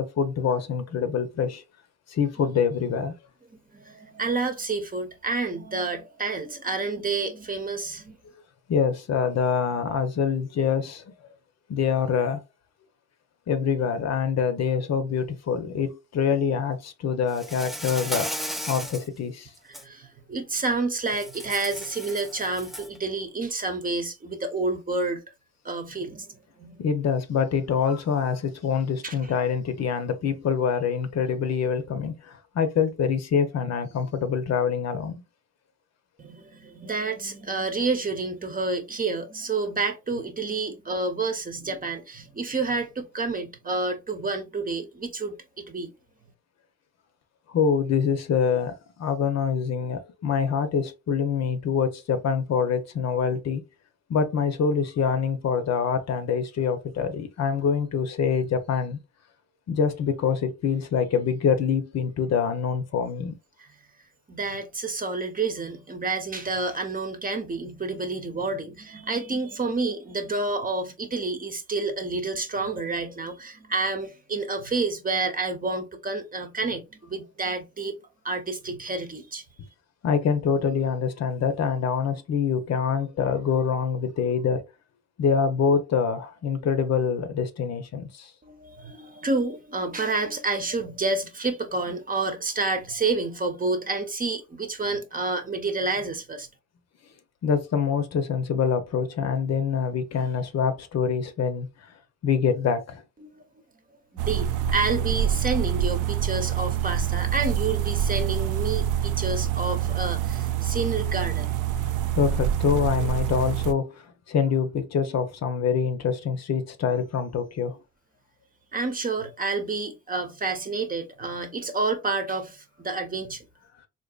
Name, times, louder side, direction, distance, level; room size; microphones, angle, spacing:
voice 1, 0.0-1.6 2.1-3.1 8.7-11.0 11.7-12.4 13.5-18.3 18.7-19.5 26.8-35.1 47.5-53.6 54.1-59.0 59.7-63.4 80.0-84.6 85.2-88.3 97.4-101.7 102.2-103.0 112.2-117.8, left 6 dB, 60° left, 0.8 m, -25 dB
voice 2, 3.7-8.2 19.7-25.2 25.6-26.8 29.0-29.2 36.2-45.9 64.3-78.0 78.2-79.4 88.4-96.5 103.2-103.4 104.1-111.5 118.7-123.4, right 3 dB, 30° right, 0.9 m, -29 dB
Insect, 17.3-19.1 19.5-19.8 21.1-23.0, equal, ahead, 0.4 m, -35 dB
sound 1, 104.2-113.7, right 10 dB, 85° right, 0.5 m, -26 dB
4.0 x 2.8 x 2.4 m
cardioid pair, 90°, 30 cm